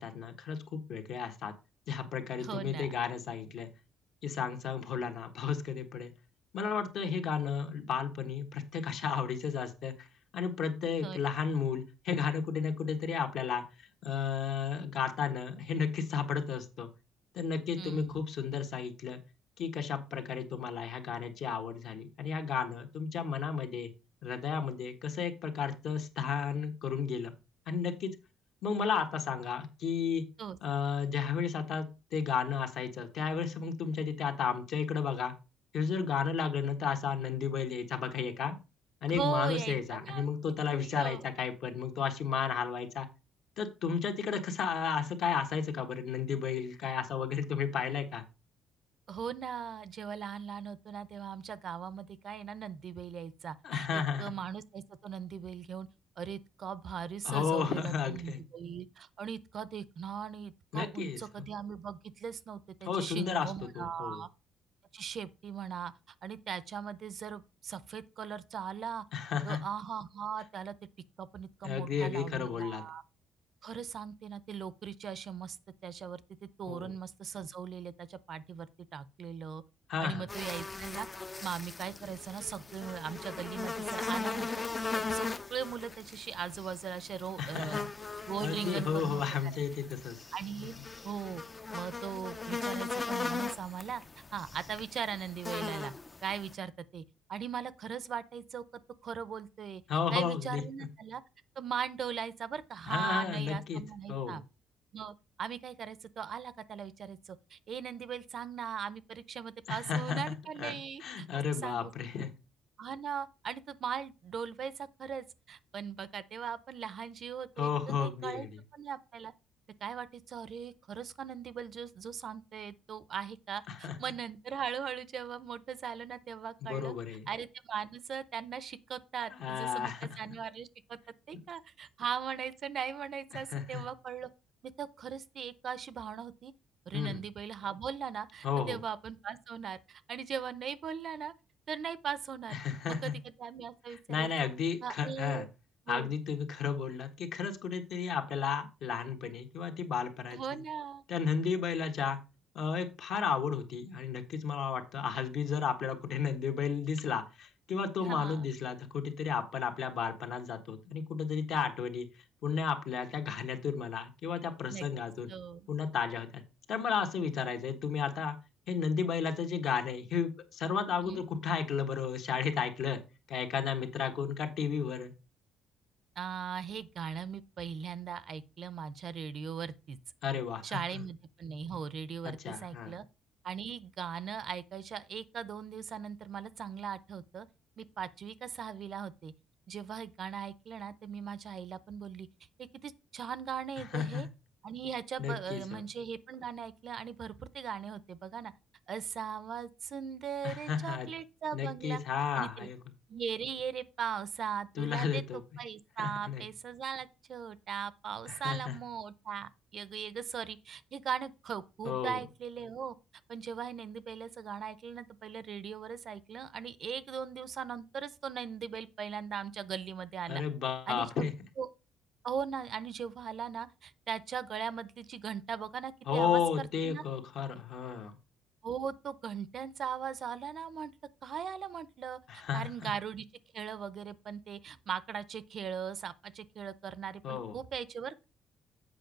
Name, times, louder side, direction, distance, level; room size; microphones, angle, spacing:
voice 1, 0.0-1.5 1.9-3.7 4.2-6.1 6.5-10.1 10.3-16.9 17.3-19.2 19.6-23.9 24.2-27.3 27.7-28.1 28.6-30.2 30.6-35.3 35.7-38.6 39.0-43.1 43.6-48.2 53.6-54.3 57.2-58.4 60.7-61.2 62.8-64.2 69.1-69.6 71.6-72.8 76.7-76.9 79.9-80.2 87.4-87.9 88.4-90.2 99.9-100.9 102.9-103.8 104.1-104.4 109.7-110.7 111.0-112.3 117.6-118.5 123.7-124.0 126.6-127.3 129.4-130.2 133.5-133.8 136.9-137.2 138.4-138.8 142.5-143.2 143.9-145.4 145.9-150.6 151.1-152.2 152.5-162.1 162.4-165.3 165.7-166.4 166.7-168.4 168.7-173.0 173.3-175.1 180.2-181.0 182.2-183.0 193.8-194.3 195.2-195.8 200.4-201.1 201.5-202.8 204.8-205.4 206.0-206.4 208.3-208.8 211.8-212.2 220.3-221.3 226.1-228.2 232.3-232.9 237.2-237.6, left 7 dB, 65° left, 1.4 m, -33 dB
voice 2, 2.4-2.9 11.0-11.2 17.8-18.2 30.4-30.6 39.1-40.3 40.7-41.3 49.1-55.9 56.2-64.3 64.9-65.9 66.2-69.0 69.4-70.7 71.2-73.0 73.6-75.6 75.8-79.6 80.0-81.1 81.4-84.6 85.0-87.8 88.3-89.2 90.3-90.8 91.0-91.4 91.7-94.0 94.3-95.9 96.2-97.0 97.3-98.6 99.0-99.8 100.1-101.2 101.6-104.4 104.9-111.3 111.6-111.9 112.8-117.7 118.0-118.5 118.7-119.3 119.8-126.9 127.3-131.0 131.3-134.3 134.8-136.5 136.9-141.3 141.7-142.6 143.0-144.3 144.8-145.5 145.9-146.1 150.3-151.0 158.0-158.5 164.7-164.9 165.3-165.7 171.0-171.2 176.2-180.0 180.6-183.0 183.4-187.5 187.8-189.3 189.7-192.3 192.6-194.3 194.6-198.5 198.9-202.0 202.3-202.7 203.1-212.9 213.3-220.4 220.9-221.3 221.6-221.7 222.2-227.0 228.6-230.9 231.2-232.2 232.5-233.3 233.5-238.2, right 7 dB, 45° right, 0.6 m, -39 dB
sound 1, 80.3-96.5, left 4 dB, 20° left, 0.4 m, -39 dB
7.9 x 5.3 x 5.1 m
cardioid pair, 150°, 0 cm